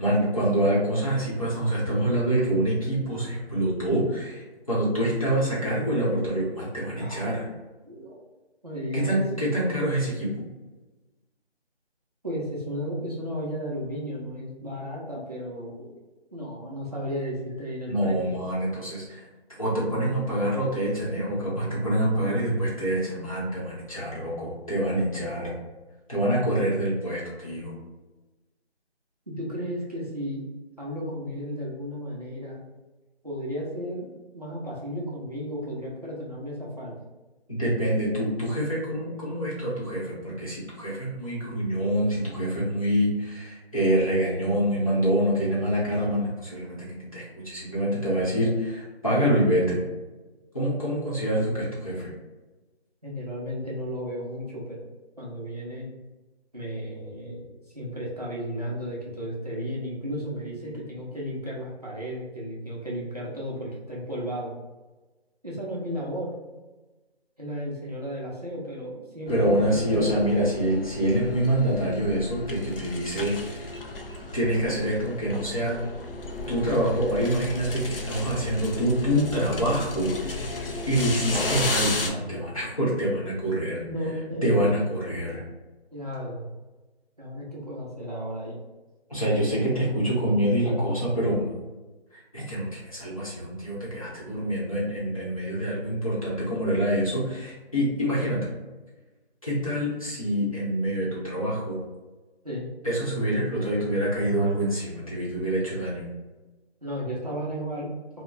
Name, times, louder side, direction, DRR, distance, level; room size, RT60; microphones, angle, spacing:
voice 1, 0.0-7.4 8.9-10.3 17.9-19.3 19.6-25.5 26.1-27.7 37.5-49.8 50.5-52.1 69.3-73.7 74.3-75.8 76.5-83.8 84.4-85.4 89.1-91.5 92.3-98.4 99.4-101.8 102.8-106.1, right 1 dB, 30° left, -7 dB, 0.9 m, -26 dB
voice 2, 7.0-7.3 7.9-8.2 8.6-9.2 12.2-15.9 16.3-18.3 29.3-30.5 30.8-32.6 33.2-36.9 53.0-54.8 55.2-55.9 56.5-57.4 57.7-64.5 65.4-66.3 67.4-70.3 83.8-84.6 85.9-86.5 87.2-88.6 102.4-102.7 106.8-107.9, equal, 35° right, -5 dB, 0.6 m, -34 dB
sound 1, 69.3-82.1, left 2 dB, 55° left, 0.5 m, -34 dB
2.8 x 2.1 x 3.8 m, 1.2 s
figure-of-eight pair, 175°, 33 cm